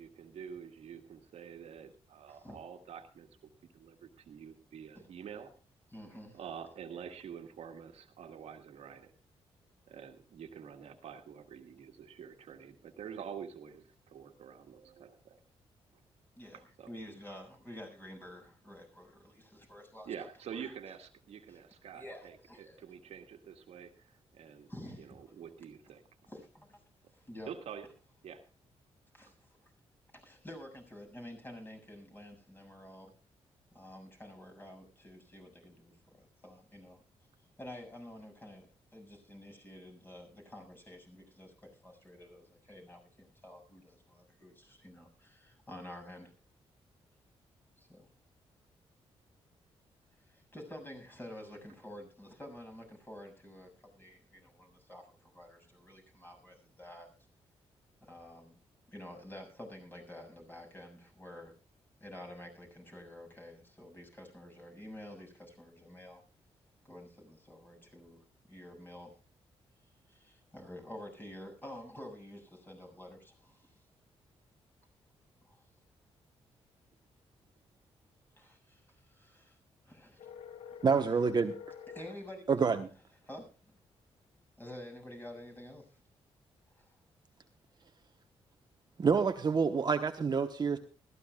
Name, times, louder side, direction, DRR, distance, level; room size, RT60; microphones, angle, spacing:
voice 1, 0.0-5.5 6.3-9.1 9.9-15.4 16.5-16.9 20.1-24.7 25.0-26.0 27.5-27.9 28.2-28.4, right 7 dB, 80° right, 6 dB, 1.8 m, -47 dB
voice 2, 2.3-2.6 5.9-6.4 16.4-20.1 20.5-20.7 21.5-21.6 22.0-22.8 24.7-25.3 26.3-26.8 27.1-27.5 29.1-29.7 30.1-33.1 33.7-37.0 37.6-46.4 47.8-48.1 50.2-57.1 58.0-58.6 58.9-61.5 62.0-66.2 66.8-69.2 70.1-73.8 75.4-75.7 78.4-79.6 79.8-80.2 81.9-82.6 83.3-83.7 84.6-86.0 86.7-87.0, left 1 dB, 20° left, 3 dB, 7.1 m, -50 dB
sound 1, 80.2-82.3, left 8 dB, 80° left, 2.0 m, -48 dB
voice 3, 80.8-81.5 82.5-82.9 89.0-90.8, right 5 dB, 40° right, 7 dB, 1.2 m, -27 dB
20.5 x 15.0 x 2.4 m, 0.34 s
cardioid pair, 90°, 11 cm